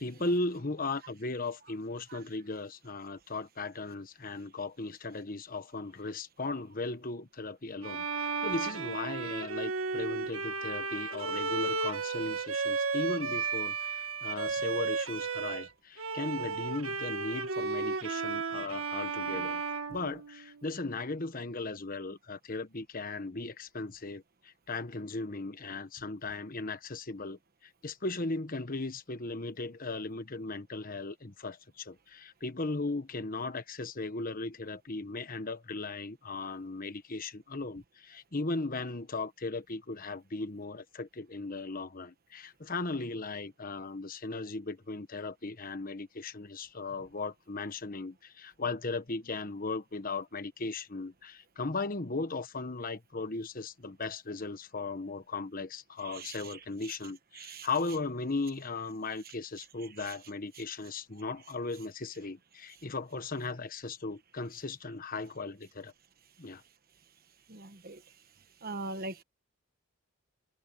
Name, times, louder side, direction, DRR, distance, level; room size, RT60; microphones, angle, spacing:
voice 1, 0.0-19.6 19.9-65.9 66.4-66.6, left 3 dB, 40° left, 1.2 m, -37 dB
Bowed string instrument, 7.8-15.7 16.0-20.8, right 4 dB, 75° right, 1.9 m, -34 dB
voice 2, 57.4-57.7 67.5-68.0 68.6-69.2, right 2 dB, 45° right, 1.2 m, -40 dB
open air
head